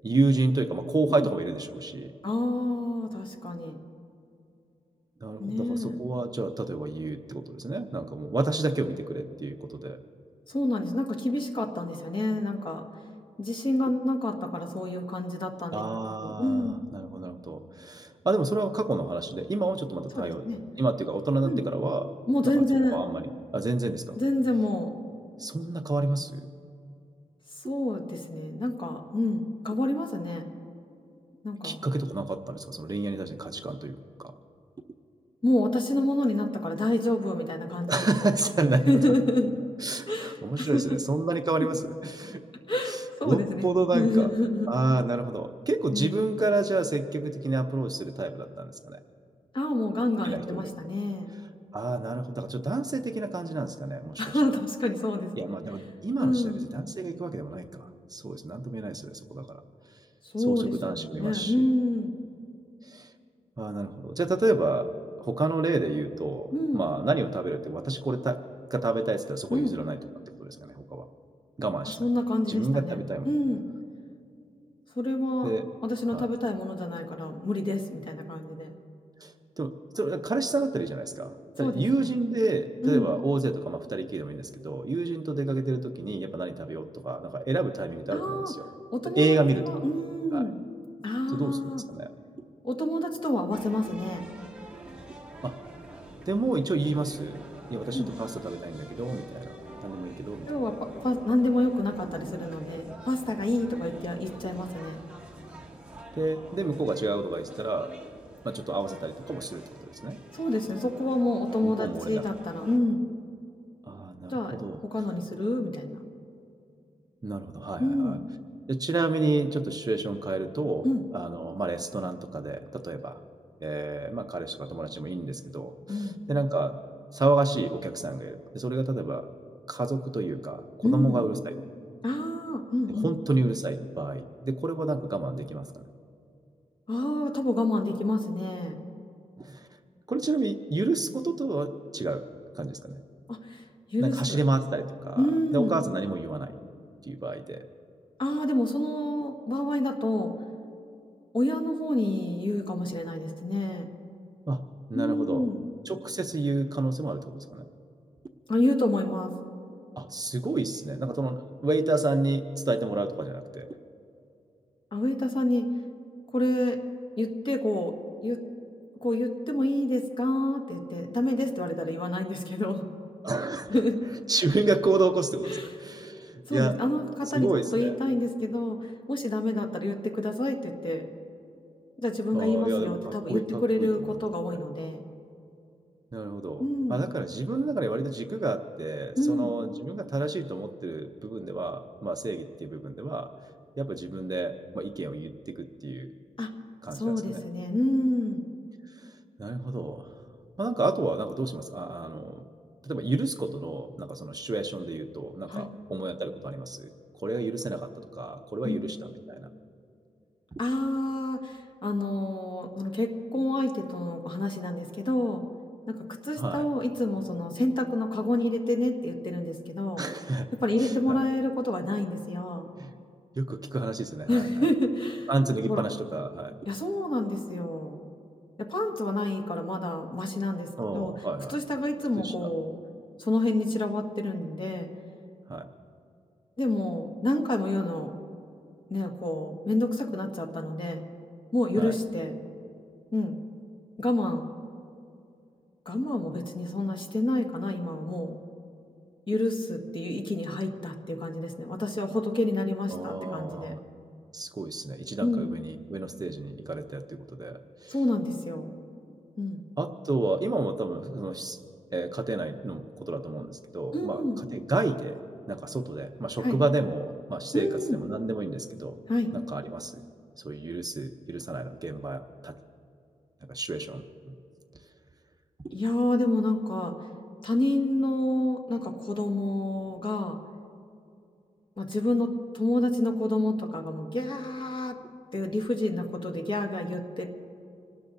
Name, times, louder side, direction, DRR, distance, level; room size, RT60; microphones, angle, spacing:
voice 1, 0.0-2.1 5.2-10.0 15.7-20.4 20.8-22.1 22.4-22.5 22.9-23.3 23.5-24.2 25.4-26.5 31.6-34.3 37.9-39.0 39.8-42.4 42.9-44.3 44.7-49.0 50.2-50.7 51.7-54.4 55.4-59.6 60.5-61.5 62.8-63.1 63.6-64.9 65.2-68.4 68.7-70.0 70.4-71.1 71.6-72.1 72.5-73.3 75.4-75.7 76.1-76.3 79.2-88.7 89.0-89.6 90.3-90.5 91.3-92.1 95.4-95.6 96.3-97.4 97.7-99.5 99.8-100.5 106.1-107.9 108.4-109.6 109.9-110.2 111.6-112.2 113.9-114.8 117.2-118.2 118.7-120.9 121.1-123.2 123.6-126.7 127.1-129.3 129.7-131.5 132.9-135.8 139.4-139.7 140.1-142.2 142.6-143.0 144.0-145.3 145.5-146.5 147.0-147.6 154.5-154.6 154.9-155.5 155.8-157.6 160.0-163.8 173.2-173.7 174.3-176.7 177.3-178.0 182.3-184.2 186.1-193.3 193.8-196.1 196.8-197.4 199.0-199.1 199.4-200.2 200.6-202.4 202.8-206.9 207.2-207.9 208.2-209.0 209.3-209.4 210.5-210.6 216.4-216.6 220.0-220.5 220.8-221.2 222.8-222.9 223.4-224.6 225.3-226.6 230.8-231.6 232.2-232.3 235.5-235.7 241.8-241.9 252.9-253.8 254.3-258.0 259.8-261.6 261.9-265.2 265.5-268.9 269.3-270.0 270.4-272.5 273.5-274.0, right 2 dB, 30° right, 6 dB, 0.7 m, -30 dB
voice 2, 2.2-3.8 5.4-6.0 10.5-12.8 13.4-15.8 16.2-16.7 20.2-20.6 21.4-21.6 22.3-23.0 24.2-24.9 27.5-30.5 31.4-31.8 35.4-38.1 38.9-39.5 40.1-40.8 42.7-44.7 45.9-46.2 49.5-51.3 54.2-55.6 56.2-56.6 60.2-62.1 66.5-66.9 69.5-69.8 71.8-73.0 73.2-73.7 75.0-75.5 75.8-78.7 81.6-82.1 82.8-83.1 88.1-88.5 88.9-90.6 91.0-91.8 92.6-94.2 97.9-98.1 100.5-105.0 110.3-113.1 114.3-114.6 114.9-116.0 117.8-118.3 120.8-121.0 125.9-126.2 130.8-131.2 132.0-133.1 136.9-138.8 143.3-143.6 143.9-144.4 145.2-145.8 148.2-150.3 151.3-153.9 154.9-155.6 158.5-159.3 164.9-165.7 166.3-166.8 167.2-167.9 168.2-168.4 169.0-172.9 173.7-174.0 175.5-175.8 176.5-181.0 182.0-185.0 186.6-187.0 189.2-189.6 196.4-196.5 196.9-198.5 205.5-205.7 208.6-208.9 210.6-215.4 215.9-220.0 220.5-222.7 224.3-225.3 225.6-225.8 226.7-228.0 228.6-231.1 231.5-232.8 233.2-234.9 236.6-238.1 238.9-241.0 241.5-242.3 243.1-243.4 244.0-244.5 245.9-248.4 249.3-253.7 255.2-255.5 257.9-258.7 259.4-259.6 263.9-264.4 266.4-266.6 267.5-268.0 269.1-269.3 275.7-277.0 277.4-280.4 281.8-285.0 285.3-287.2, left 1 dB, 40° left, 2 dB, 1.7 m, -28 dB
sound 1, 93.5-112.8, right 2 dB, 10° right, 2.2 m, -46 dB
26.0 x 19.0 x 2.7 m, 2.5 s
wide cardioid pair, 110°, 14 cm